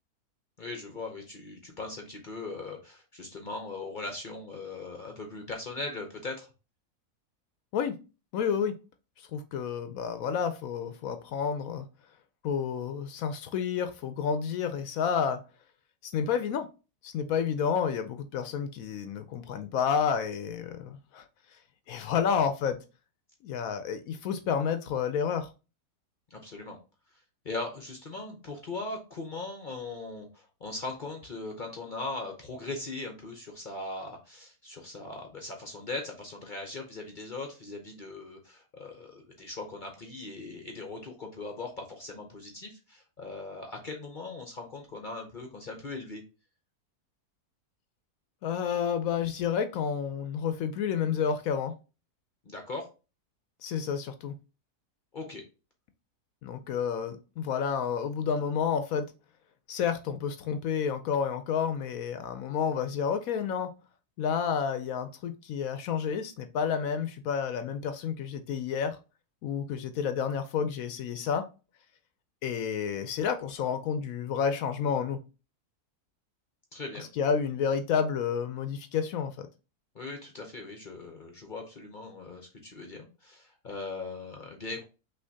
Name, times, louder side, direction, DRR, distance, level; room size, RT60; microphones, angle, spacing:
voice 1, 0.6-6.5 26.3-26.8 27.4-46.2 52.4-52.8 55.1-55.4 76.7-77.1 79.9-84.8, left 3 dB, 45° left, 3 dB, 0.7 m, -39 dB
voice 2, 8.3-8.8 9.2-11.8 12.4-15.4 16.0-16.7 17.0-21.2 21.9-22.8 23.4-25.5 48.4-51.7 53.6-54.3 56.4-59.1 59.7-63.7 64.2-69.0 69.4-71.4 72.4-75.2 77.2-79.5, left 7 dB, 70° left, 9 dB, 0.9 m, -30 dB
5.6 x 3.1 x 2.7 m, 0.31 s
omnidirectional pair, 1.7 m